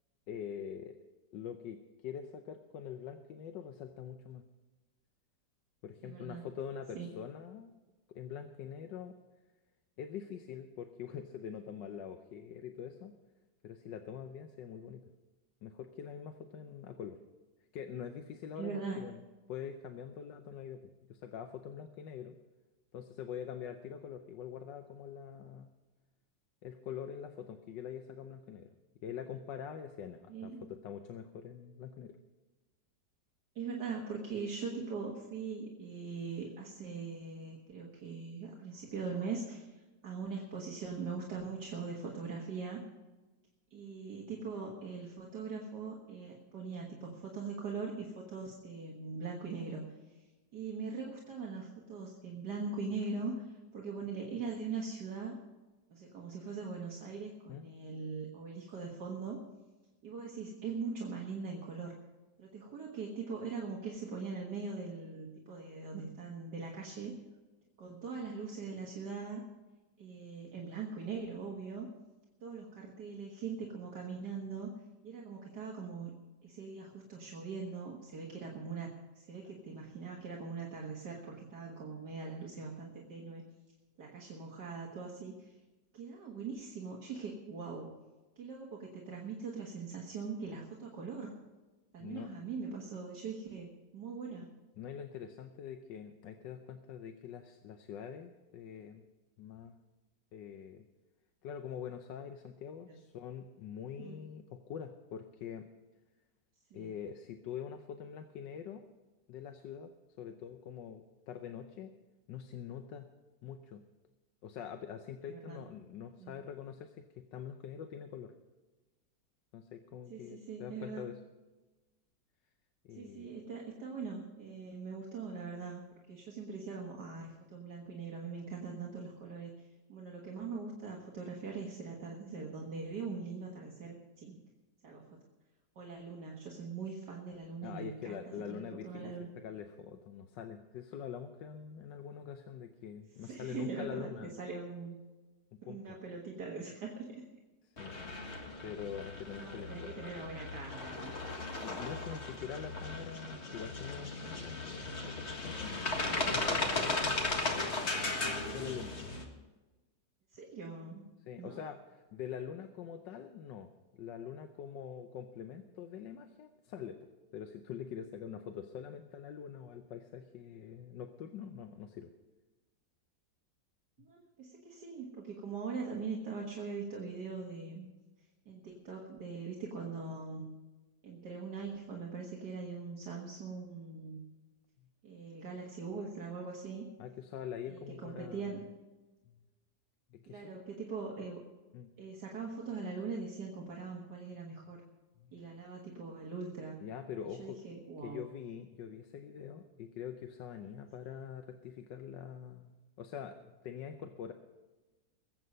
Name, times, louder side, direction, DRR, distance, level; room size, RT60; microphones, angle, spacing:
voice 1, 0.3-1.0 1.3-4.4 5.8-7.7 8.1-9.2 10.0-13.1 13.6-15.0 15.6-17.2 17.7-19.2 19.5-22.3 22.9-25.7 26.6-28.7 29.0-32.2 57.5-57.7 92.0-92.3 94.8-99.0 99.4-99.7 100.3-100.9 101.4-105.7 106.7-108.8 109.3-109.9 110.2-111.9 112.3-113.1 113.4-113.8 114.4-118.3 119.5-121.2 122.8-123.3 137.6-144.3 145.6-145.9 147.8-148.0 148.6-149.9 150.1-150.3 151.6-155.7 156.3-158.2 158.5-159.0 161.3-172.1 184.8-184.9 187.0-188.6 189.3-189.4 190.1-190.6 191.7-191.9 195.2-195.5 196.8-197.6 198.0-204.3, left 8 dB, 85° left, 7 dB, 1.4 m, -44 dB
voice 2, 6.0-6.5 6.9-7.2 18.6-19.0 30.3-30.6 33.6-42.8 43.7-49.8 50.1-50.2 50.5-55.4 55.9-59.4 60.0-61.9 62.4-67.1 67.8-69.4 70.0-71.9 72.4-74.7 75.0-76.1 76.4-83.4 84.0-85.5 85.9-87.9 88.4-91.3 91.9-94.5 104.0-104.2 106.7-106.9 115.3-115.6 116.2-116.3 120.1-121.1 123.0-134.4 134.8-135.0 135.8-139.3 143.2-145.0 145.6-147.2 149.3-151.1 155.9-156.2 160.3-161.0 161.4-161.6 174.0-177.9 178.5-180.4 181.0-184.2 185.0-186.9 187.7-188.6 190.3-191.4 192.0-194.8 195.3-196.8 197.4-198.2, right 4 dB, 65° right, -2 dB, 2.2 m, -41 dB
sound 1, 147.8-159.2, left 2 dB, 40° left, 1.9 m, -37 dB
21.5 x 8.2 x 5.4 m, 1.2 s
omnidirectional pair, 1.9 m